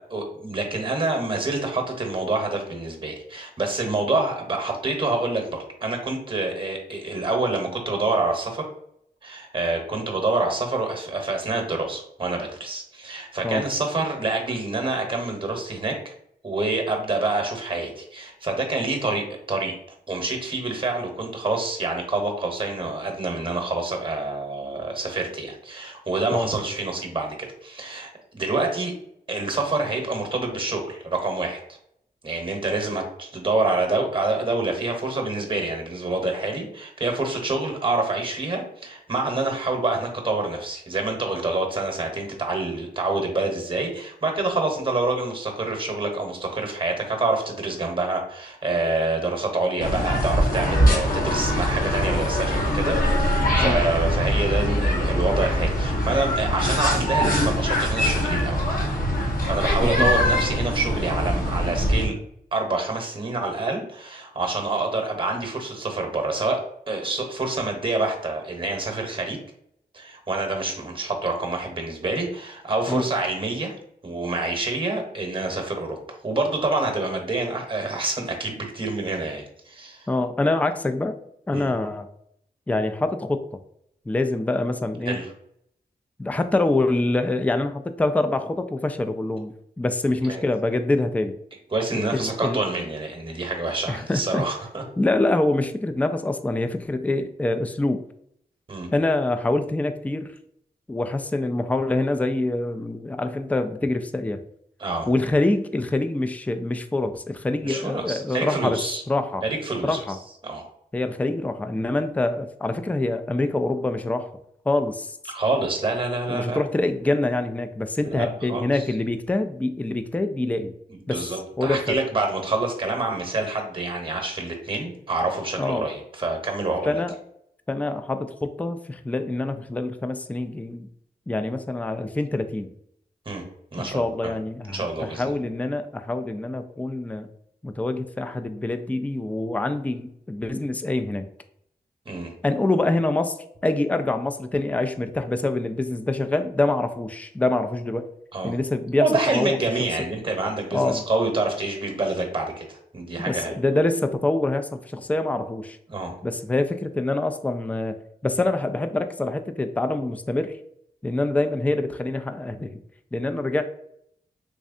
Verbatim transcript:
أ لكن أنا ما زلت حاطط الموضوع هدف بالنسبة لي، بس الموضوع ب حطيته هاقول لك برضه، أنا كنت آآ الأول لمّا كنت بادوّر على السفر، آآ كنت بادوّر على السفر ف في أثناء الدراسة وأنا بادرس، فكان آه. السفر لأجل إن أنا أكمّل دراستي هناك، وأبدأ بقى أشوف حياتي، فده كان ليه طريق طريق ومشيت فيه بالفعل وكنت خلاص يعني قاب قوسين أو أدنى من إن أنا خلاص أبقى سافرت يعني، وده ما آه. حصلش فيه نصيب بعد كده. دلوقتي السفر هيبقى مرتبط بالشغل رقم واحد، لإن أنت لازم هت تدوّر على دو على دولة فيها فرصة بالنسبة لي يعني بالنسبة للوضع الحالي، فيها فرصة شغل أعرف أعيش فيها، مع إن أنا هاحاول بقى هناك أطوّر نفسي، زي ما أنت قُلت هتقعد سنة سنتين تتعل تعوّد البلد إزاي، وبعد كده خلاص أنت لو راجل مستقر في شغلك أو مستقر في حياتك هتعرف تدرس جنبها آآ دراسات عليا بقى، هتعرف تعمل تدرس مع حاجة تانية غير السكن وكده، ف فهي ده ال الوضع الحالي، فأنا عشان أعمل ده لازم أبقى شاطر هنا في شغلي الأول، فأنا باحاول أطوّر نفسي هنا في شغلي على على scale أربع، خمس سنين على الأقل، عشان أقدر أبقى عندي فرصة سفر برّه، سواء آآ س فرصة مادية بحتة إن هي نسافر الخليج، وأنا ده مش مش حاطّه رقم واحد بالنسبة لي، أو إمم. فرصة علمية ومعيشية إن أنا أسافر أوروبا، وبرضه طبعًا هتبقى ماديًا أح أحسن أكيد بكتير من هنا يعني. آه، أنا عكسك بقى، إمم. أنا يعني حاطط خطة، لازم بقى مثلًا حلو. إيه، ده حتى لو ال يعني أنا حطيت تلات، أربع خطط وفشلوا كلّهم، بس مش مشكلة باجددها تاني. كويس إن ال نَفَسك أطول ال منّي، لإن دي حاجة وحشة عندي الصراحة. لأ، لأ، هو مش فكرة نَفَس أصلًا، هي فكرة إيه، آآ أسلوب. إمم. أنا حاولت هنا كتير، وحاسس إن المحاولة هنا زي عارف أنت بتجري في ساقية، آه. والخليج الخليج مش مش فرص، الخليج مش فرص، آآ الخليج راحة بس، فلوس، راحة، الخليج فلوس راحة، بس، آه. هي الخليج راحة، إنما أنت على فكرة هي أمريكا وأوروبا مش راحة خالص. خالص، لا، لا، لا، لا، مش هتروح لا. تلاقي الجنة يعني هناك، بس أنت ه لأ هناك خالص. اللي بيجتهد بي اللي بيجتهد بيلاقي، بس بالضبط، هو ده هاحكي لك الفرق. بعد ما تخلّص كلام عن مثال حد يعني عاش في الاتنين، أعرفه بشكل آه. قريب، فكمّل وهاقول لك. فأنا فأنا حاطط خطة في خلال إن أنا في خلال الخمس سنين الجايين، يعني مثلًا على ألفين تلاتين إمم، ما إن شاء شاء الله الله، يعني إن شاء ه الله بإذن الله. أحاول إن أنا أحاول إن أنا أكون متواجد في أحد البلاد دي دي، وعندي business قايم هناك. إمم. أنقله بقى هنا مصر، آجي أرجع مصر تاني أعيش مرتاح بسبب إن الbusiness ده شغال، ده ما أعرفوش، ده ما أعرفوش دلوقتي، لإن آه، لسه هو ده بيحصل حلم تطور في الجميع إن أنت الشخصية. يبقى عندك business آه. قوي وتعرف تعيش بيه في بلدك بعد كده، دي حاجة بس ده حلوة. ده لسه تطور هيحصل في الشخصية ما أعرفوش، آه. بس فهي فكرة إن أنا أصلًا بس أنا باح باحب أركّز على حتة التعلم المستمر، لإن أنا دايمًا هي اللي بتخلّيني أحقق أهدافي، لإن أنا رجعت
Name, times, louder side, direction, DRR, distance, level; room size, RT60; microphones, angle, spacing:
voice 1, 0.0-8.7 9.2-16.1 16.4-19.7 20.1-28.9 29.3-31.6 32.2-58.8 59.4-62.1 62.5-66.6 66.9-69.4 69.9-73.7 74.0-80.1 81.5-81.7 85.1-85.3 90.3-90.4 91.7-94.8 98.7-98.9 104.8-105.1 107.6-109.0 109.4-110.0 110.4-110.7 115.3-116.6 118.0-118.8 121.1-126.9 133.3-133.4 133.7-134.3 134.7-135.4 142.1-142.3 148.3-148.6 149.0-153.5 155.9-156.1, right 2 dB, 30° right, 3 dB, 0.9 m, -27 dB
sound 1, 49.8-62.0, equal, 55° left, 1.1 m, -23 dB
voice 2, 59.8-60.1 72.9-73.1 80.1-81.2 81.5-82.1 82.7-83.4 84.1-85.2 86.2-91.3 91.9-92.6 93.9-94.4 95.0-98.0 98.9-100.3 100.9-104.4 105.1-109.4 109.8-110.2 110.9-114.3 114.7-115.3 116.3-120.7 121.1-121.9 125.6-125.9 126.8-127.2 127.7-130.9 131.3-132.7 133.8-137.3 137.6-141.2 142.4-148.1 148.4-149.6 150.7-151.0 153.2-155.8 156.2-158.0 158.2-160.6 161.0-162.7 163.1-163.6, left 2 dB, 10° left, 8 dB, 0.3 m, -25 dB
3.5 x 3.1 x 2.5 m, 0.71 s
cardioid pair, 60°, 17 cm